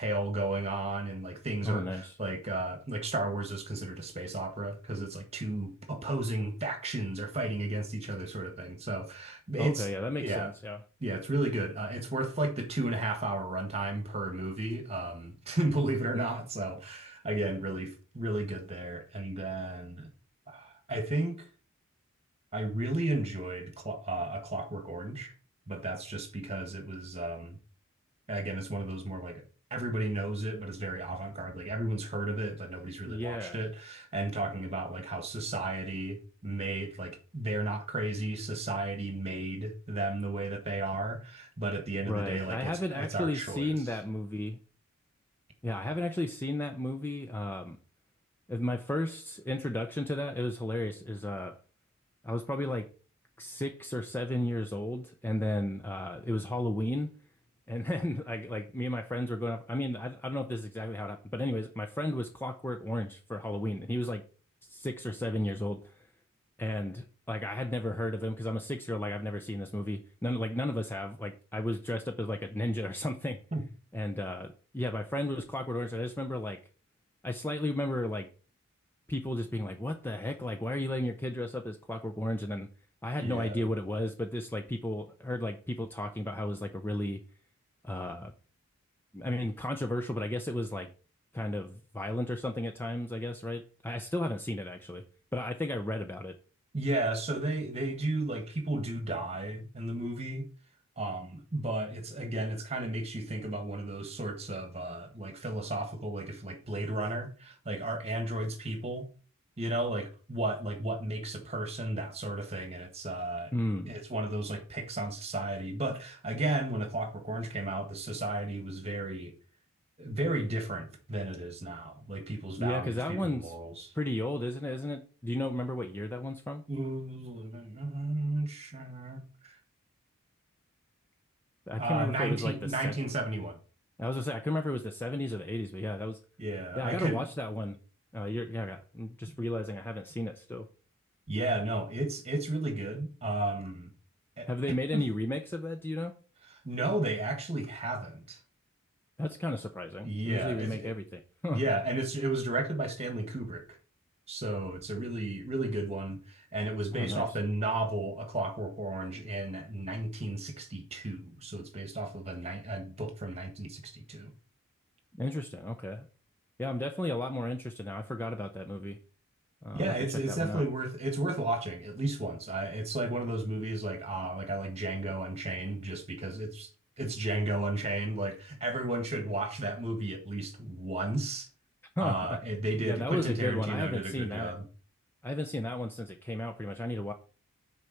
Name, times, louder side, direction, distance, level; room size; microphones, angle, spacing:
voice 1, 0.0-9.9 10.2-10.5 11.0-20.1 20.5-21.5 22.5-25.3 25.7-27.6 28.3-29.4 29.7-43.7 73.5-73.6 83.2-83.7 96.7-100.5 101.0-109.1 109.6-113.5 113.9-119.3 120.0-123.9 126.7-129.6 131.8-133.6 136.4-137.2 139.3-139.4 141.3-143.9 144.4-144.5 144.9-145.0 146.6-148.4 150.0-150.9 151.5-153.8 154.3-164.3 169.7-176.7 177.0-181.5 182.0-184.6, right 2 dB, 30° right, 1.5 m, -34 dB
voice 2, 1.6-2.2 9.6-10.8 33.0-33.6 42.1-44.6 45.6-47.8 48.5-51.6 52.2-52.9 53.4-57.1 57.7-64.2 64.7-66.1 66.6-73.4 73.9-76.6 77.2-78.3 79.1-82.7 83.0-87.2 87.8-88.3 89.1-90.9 91.3-95.0 95.3-96.3 113.5-113.9 122.6-123.6 123.9-126.6 131.7-132.9 134.0-136.2 136.8-137.8 138.1-140.7 144.5-146.1 149.2-151.6 156.9-157.4 165.2-166.1 166.6-169.0 169.6-169.9 170.3-170.6 182.0-182.4 182.8-184.5 185.2-187.1, left 1 dB, 10° left, 0.5 m, -34 dB
6.6 x 4.5 x 6.6 m
head